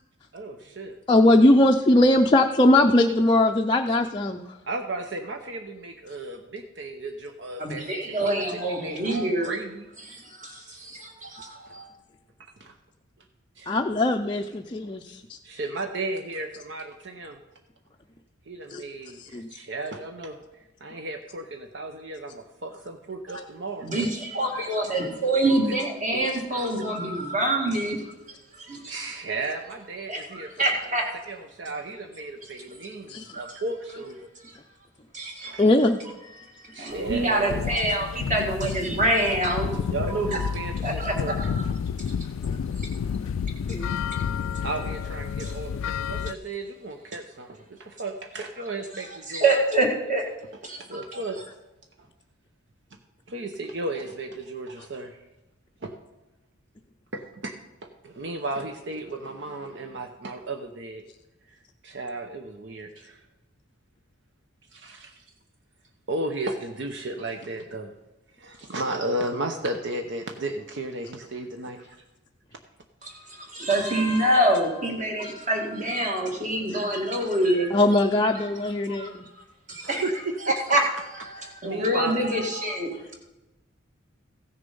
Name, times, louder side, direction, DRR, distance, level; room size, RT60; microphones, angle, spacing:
voice 1, 0.3-1.0 4.7-8.4 8.8-9.9 11.7-11.8 12.6-12.7 13.6-13.7 15.4-17.4 18.5-23.9 25.6-25.8 26.5-26.6 28.9-30.5 30.8-30.9 31.3-34.3 35.4-35.6 36.7-37.7 39.8-41.3 44.6-49.5 50.8-51.4 52.0-52.1 53.3-55.2 55.8-55.9 57.1-57.6 57.8-61.0 61.5-63.2 64.7-65.2 66.1-67.9 68.4-72.0 79.8-80.6 81.3-82.3, right 2 dB, 60° right, 5 dB, 0.8 m, -34 dB
voice 2, 1.1-4.4 13.7-15.2 18.7-18.8 19.2-19.5 33.1-33.3 35.6-36.0 43.7-43.9 77.7-79.3, left 1 dB, 25° left, 2 dB, 0.5 m, -20 dB
voice 3, 7.6-9.5 10.1-11.9 23.3-23.4 23.8-28.0 28.5-29.0 30.1-31.1 32.4-32.5 33.3-33.6 35.1-35.6 36.4-41.6 42.8-42.9 45.4-45.5 49.3-50.2 50.6-51.2 73.0-77.7 78.3-78.4 78.9-79.1 79.7-80.0 80.7-80.8 81.1-83.1, right 1 dB, 40° right, 1 dB, 2.0 m, -26 dB
sound 1, 36.9-46.3, left 7 dB, 85° left, 0.3 m, -30 dB
15.0 x 6.7 x 5.4 m, 1.0 s
head